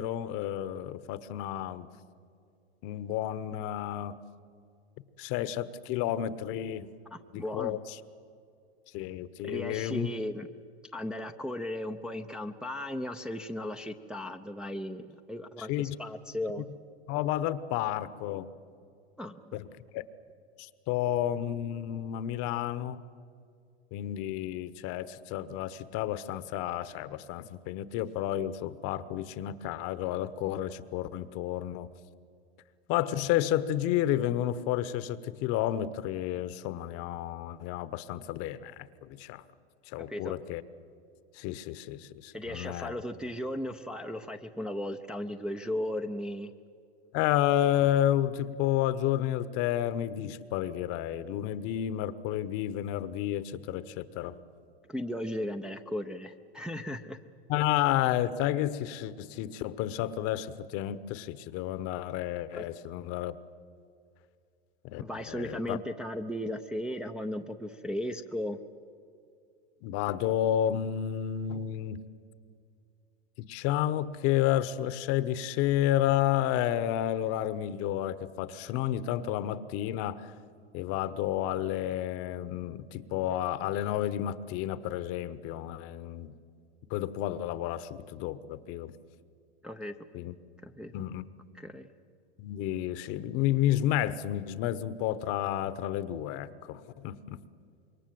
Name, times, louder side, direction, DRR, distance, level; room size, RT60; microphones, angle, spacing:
voice 1, 0.0-1.9 2.8-4.2 5.2-6.9 7.3-8.0 8.9-10.1 15.6-16.0 16.6-16.7 17.1-18.5 19.5-19.7 19.9-20.0 20.6-23.0 23.9-31.9 32.9-39.4 39.9-40.6 41.3-42.9 47.1-54.4 57.5-63.3 64.8-65.8 69.8-72.0 73.4-80.3 80.7-86.3 86.9-88.9 90.1-90.3 90.9-91.2 92.4-97.4, left 12 dB, 45° left, 15 dB, 1.1 m, -31 dB
voice 2, 7.1-7.8 9.4-10.5 10.9-16.6 19.2-19.6 40.0-40.4 42.3-46.5 54.9-57.2 62.5-62.6 65.0-68.6 89.6-89.9 90.6-91.0 91.5-91.9, left 1 dB, ahead, 3 dB, 0.7 m, -36 dB
26.5 x 22.0 x 7.7 m, 2.5 s
hypercardioid pair, 120°, 33 cm